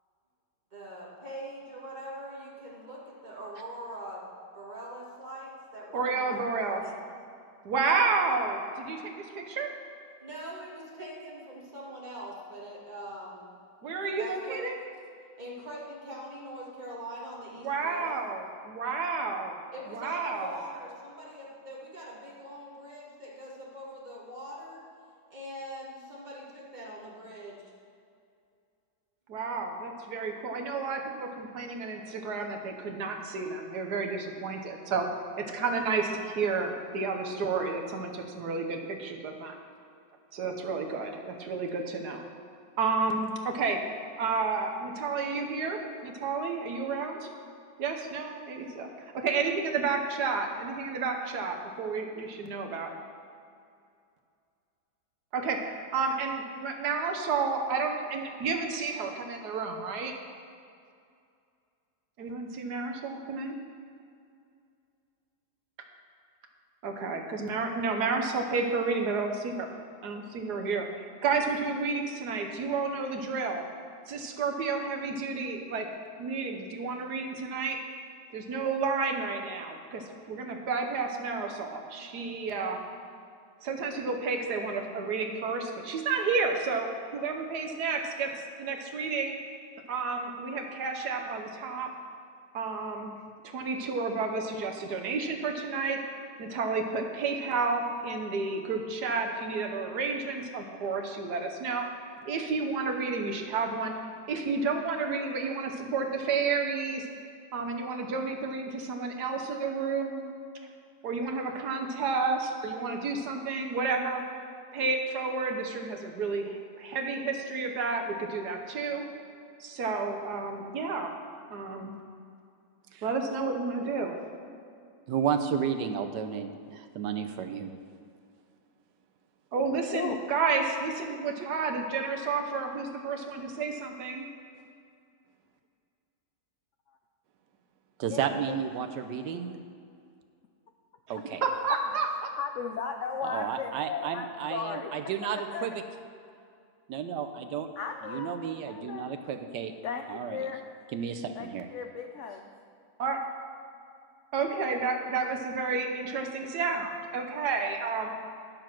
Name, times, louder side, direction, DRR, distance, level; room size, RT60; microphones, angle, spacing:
voice 1, 0.7-4.3 4.5-7.0 10.2-13.5 14.2-14.7 15.4-18.1 19.7-24.9 25.3-27.7, right 1 dB, 25° right, -4 dB, 1.9 m, -42 dB
voice 2, 5.9-6.8 7.6-9.7 13.8-14.8 17.6-19.5 19.9-20.6 29.3-35.1 35.4-39.5 40.3-42.3 42.8-43.8 44.2-47.3 47.8-52.9 55.3-60.1 62.2-63.5 66.8-69.7 70.0-70.9 71.2-73.6 74.1-75.9 76.2-77.8 78.3-82.8 83.6-88.3 88.6-89.3 89.9-91.9 92.5-93.2 93.4-101.9 102.2-103.9 104.3-107.1 107.5-110.2 111.0-114.2 114.7-119.0 119.6-121.1 121.5-121.9 123.0-124.2 129.5-134.3 141.4-142.1 153.0-153.2 154.3-158.2, right 4 dB, 70° right, 3 dB, 1.5 m, -31 dB
voice 3, 125.1-127.7 138.0-139.6 141.1-141.4 143.2-145.7 146.9-147.7 148.0-149.7 150.1-150.4 150.9-151.7, right 8 dB, 90° right, 8 dB, 1.3 m, -32 dB
voice 4, 138.1-138.6 142.0-142.1 142.4-144.9 145.5-145.7 147.8-149.1 149.8-150.6 151.4-152.5, left 6 dB, 75° left, 5 dB, 0.6 m, -36 dB
10.5 x 6.9 x 6.0 m, 2.4 s
omnidirectional pair, 1.8 m